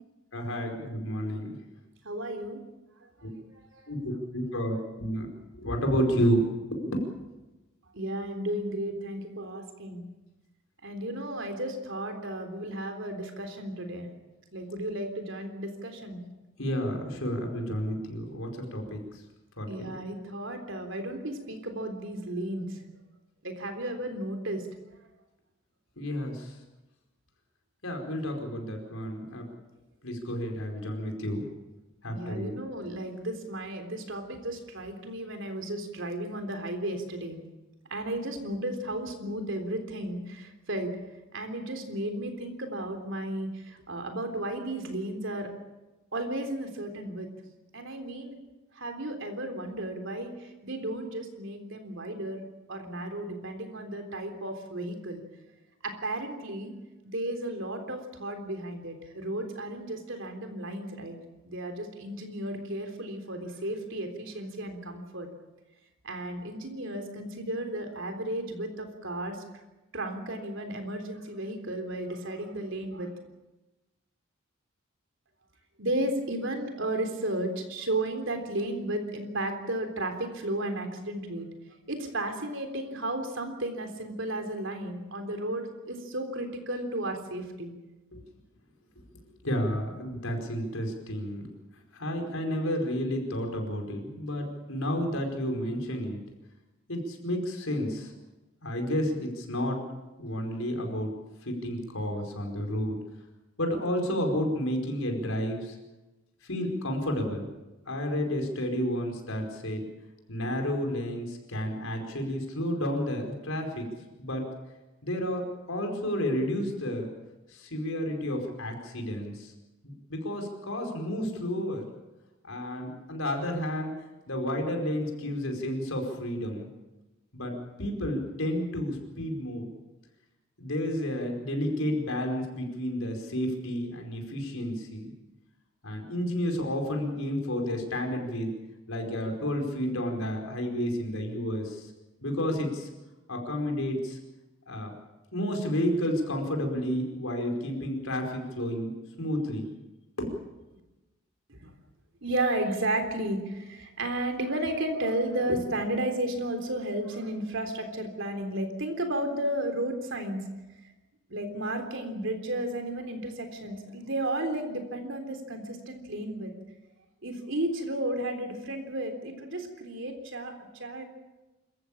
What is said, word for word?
Uh, hi, good morning. How are you? Good, thanks for asking. What about you? Yeah, I'm doing great. Thank you for asking. And you know, I just thought uh, we will have a discussion today. Like, would you like to join the discussion? Yeah, sure, I will join with you. What's the topics for Yeah, today? I thought, uh, why don't we speak about these lanes? Like, have you ever noticed? Yes. Yeah, we'll talk about that one. Uh, please go ahead. I will join with you after Yeah, you you. know, like this, my this topic just struck me when I was just driving on the highway yesterday, and I just noticed how smooth everything felt, and it just made me think about my uh, about why these lanes are always in a certain width. And I mean, have you ever wondered why they don't just make them wider or narrow depending on the type of vehicle? Apparently, there is a lot of thought behind it. Roads aren't just a random lines, right? They are just engineered carefully for the safety, efficiency, and comfort. And engineers consider the average width of cars, tr- trunk, and even emergency vehicle while deciding the lane width. There's even a research showing that lane width impact the traffic flow and accident rate. It's fascinating how something as simple as a line on the road is so critical to our safety. Yeah, that's interesting. I, I never really thought about it, but now that you mention it, it makes sense. I guess it's not only about fitting cars on the road, but also about making a drive feel comfortable. I read a study once that said narrow lanes can actually slow down the traffic, but there are also reduce the severity of accidents because cars move slower. And on the other hand, the wider lanes gives a sense of freedom, but people tend to speed more. There is a delicate balance between the safety and efficiency, and engineers often aim for their standard width like uh, twelve feet on the highways in the US because it accommodates uh, most vehicles comfortably while keeping traffic flowing smoothly. Yeah, exactly. And even I can tell the standardization also helps in infrastructure planning. Like, think about the road signs, like marking, bridges, and even intersections. They all like depend on this consistent lane width. If each road had a different width, it would just create cha- cha-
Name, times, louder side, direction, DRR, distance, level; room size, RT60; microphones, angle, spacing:
voice 1, 0.3-1.6 3.2-3.3 3.9-5.3 5.5-7.0 16.6-19.0 19.6-19.9 26.0-26.5 27.8-29.5 30.0-31.4 32.0-32.5 88.1-88.2 89.4-91.5 91.9-96.2 96.9-98.1 98.6-99.8 100.2-101.1 101.4-103.0 103.6-105.7 106.4-107.5 107.9-109.8 110.3-113.9 114.2-114.4 115.0-117.1 117.5-119.5 119.8-121.8 122.4-123.9 124.3-126.7 127.3-129.7 130.6-135.1 135.8-138.5 138.9-141.9 142.2-142.9 143.3-144.2 144.7-144.9 145.3-149.7 150.2-150.3, equal, 85° left, 3 dB, 4.9 m, -31 dB
voice 2, 2.0-2.6 3.0-3.1 3.7-3.9 7.9-10.0 10.8-14.1 14.5-16.2 19.7-22.8 23.4-24.6 32.1-37.4 37.9-40.9 41.3-45.5 46.1-47.3 47.7-48.4 48.8-52.4 52.7-55.2 55.8-56.7 57.1-61.2 61.5-65.3 66.0-69.4 69.9-73.1 75.8-81.5 81.9-87.7 151.5-151.7 152.2-160.4 161.3-166.5 167.2-171.0, right 1 dB, 65° right, 6 dB, 3.6 m, -33 dB
26.5 x 14.5 x 8.7 m, 1.1 s
head